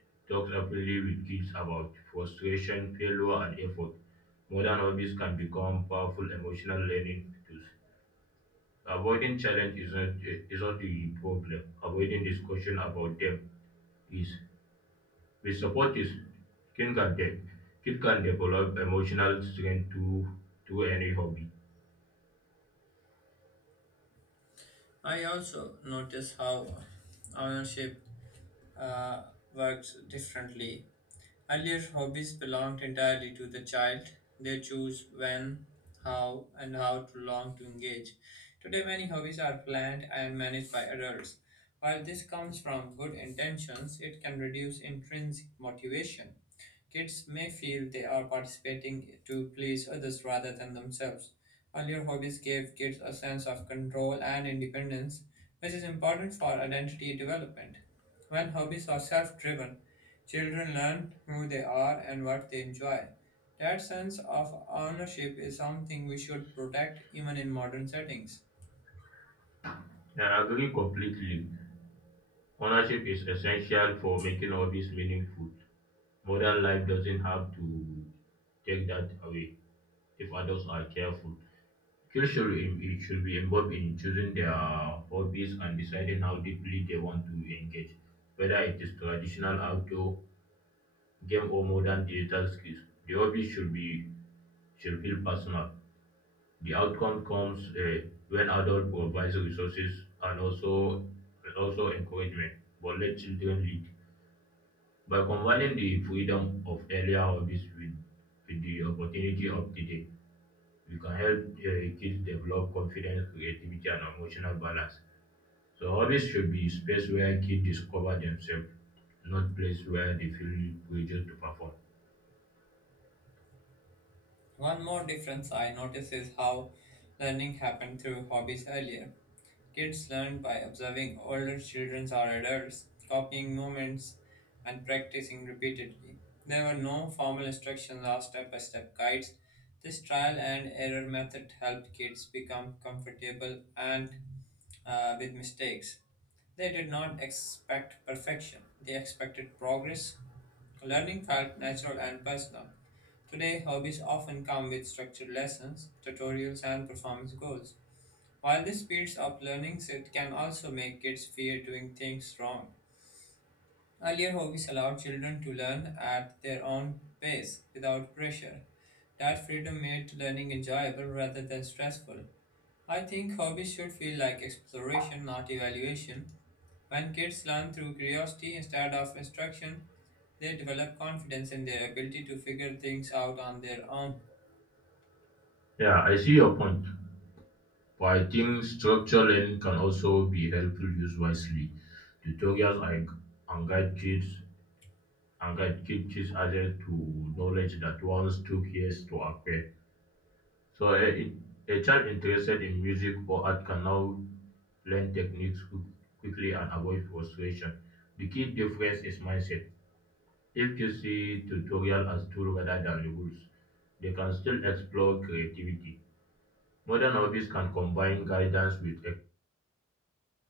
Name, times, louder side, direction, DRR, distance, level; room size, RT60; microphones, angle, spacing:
voice 1, 0.3-1.9 2.1-3.9 4.5-7.7 8.8-13.4 14.1-14.5 15.4-16.3 16.7-17.6 17.8-20.3 20.7-21.5 69.6-69.9 70.1-71.8 72.6-75.5 76.2-78.1 78.7-79.5 80.2-81.3 82.1-87.8 88.4-90.2 91.2-94.2 94.8-95.7 96.6-102.5 102.8-103.8 105.1-108.0 108.5-110.0 110.9-115.0 115.8-118.6 119.2-121.7 174.9-175.1 185.8-187.1 187.4-187.5 188.0-193.2 193.5-194.4 195.4-199.6 200.8-204.5 204.8-205.9 206.2-207.8 208.2-209.6 210.5-213.4 214.0-216.0 216.9-219.2, right 1 dB, 45° left, -4 dB, 1.1 m, -31 dB
voice 2, 25.0-27.0 27.3-28.3 28.8-30.8 31.5-34.1 34.4-35.6 36.0-41.3 41.8-46.3 46.6-51.3 51.7-55.2 55.6-57.7 58.3-59.7 60.3-63.1 63.6-68.4 69.1-69.2 124.6-129.1 129.7-132.8 133.1-134.1 134.6-136.1 136.5-139.3 139.8-144.4 144.8-145.9 146.6-148.6 148.9-150.3 150.8-152.7 153.3-157.7 158.4-162.7 164.0-168.6 169.2-172.2 172.9-176.2 176.9-179.8 180.4-184.2, equal, 75° left, 0 dB, 1.1 m, -36 dB
2.3 x 2.3 x 3.4 m, 0.31 s
head